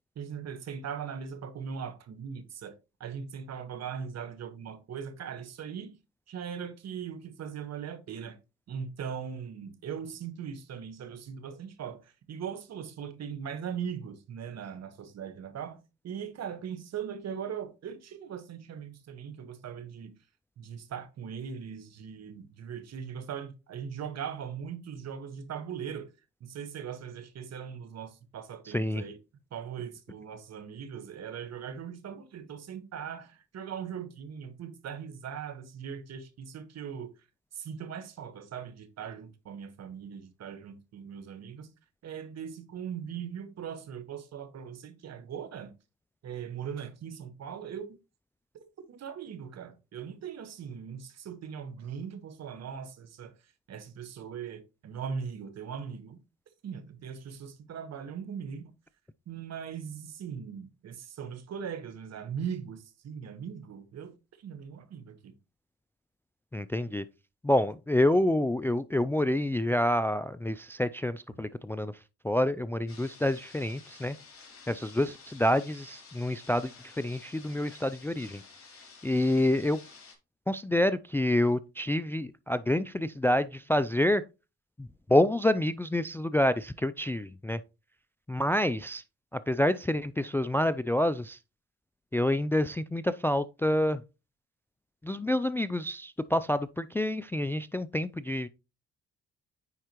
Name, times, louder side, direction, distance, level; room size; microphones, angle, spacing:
voice 1, 0.1-2.7 3.0-5.9 6.3-8.4 8.7-20.1 20.6-26.1 26.4-29.2 29.5-37.1 37.5-41.7 42.0-45.7 46.2-48.0 48.9-56.2 56.6-58.7 59.3-65.3 71.3-71.5, right 7 dB, 60° right, 1.3 m, -40 dB
voice 2, 66.5-67.0 67.4-71.9 72.2-74.2 74.7-76.7 77.0-78.4 79.0-79.8 80.5-84.2 84.8-87.6 88.3-89.0 89.3-91.4 92.1-94.0 95.0-98.5, left 1 dB, 10° left, 0.3 m, -27 dB
washington artgallery fountain, 72.9-80.1, left 5 dB, 50° left, 3.7 m, -52 dB
9.6 x 4.4 x 3.0 m
cardioid pair, 80°, 29 cm